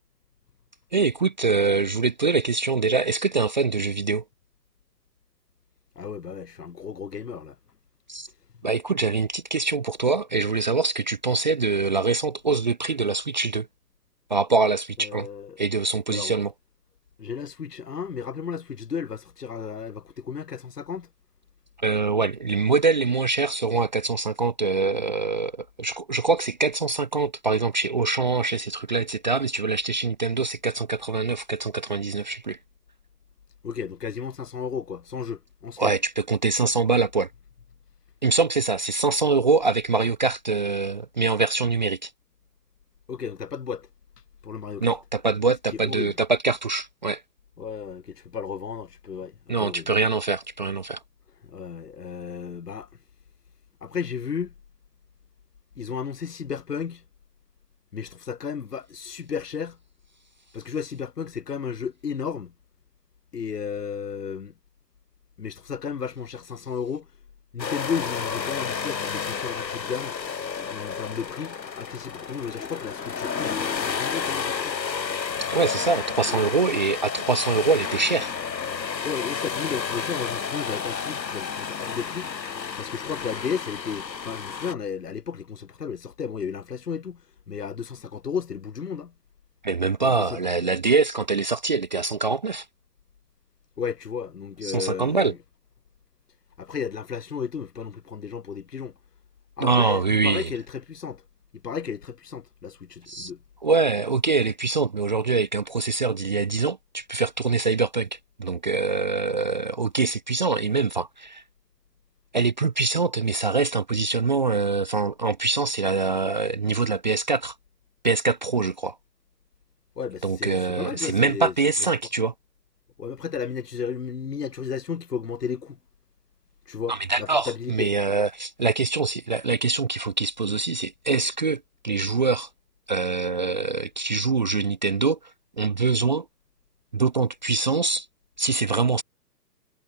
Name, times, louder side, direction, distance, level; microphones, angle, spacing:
voice 1, 0.9-4.2 8.1-8.3 8.6-13.7 14.3-15.3 15.6-16.5 21.8-25.5 25.8-32.6 35.8-37.3 38.2-42.1 44.8-47.2 49.5-51.0 75.5-78.3 89.6-92.7 94.6-95.3 99.6-100.5 103.1-103.3 103.6-111.4 112.3-117.5 118.0-119.0 120.2-122.3 126.9-132.5 132.9-135.2 135.6-136.3 136.9-138.1 138.4-139.0, right 4 dB, 30° right, 0.5 m, -24 dB
voice 2, 6.0-7.6 15.0-15.6 16.1-16.4 17.2-21.1 33.6-35.9 43.1-43.9 44.4-44.9 45.8-46.2 47.6-49.9 51.4-52.9 53.8-54.5 55.8-57.0 57.9-59.8 60.5-62.5 63.3-64.5 65.4-67.1 67.5-70.1 70.6-74.7 76.3-76.4 79.0-82.3 82.8-87.2 87.5-89.1 90.0-90.4 93.8-95.4 96.6-98.9 99.6-101.2 101.6-103.4 120.0-121.5 123.0-125.8 126.7-126.9 127.2-127.9, left 7 dB, 65° left, 2.1 m, -33 dB
sound 1, 67.6-84.7, left 6 dB, 80° left, 1.4 m, -31 dB
figure-of-eight pair, 140°, 50 cm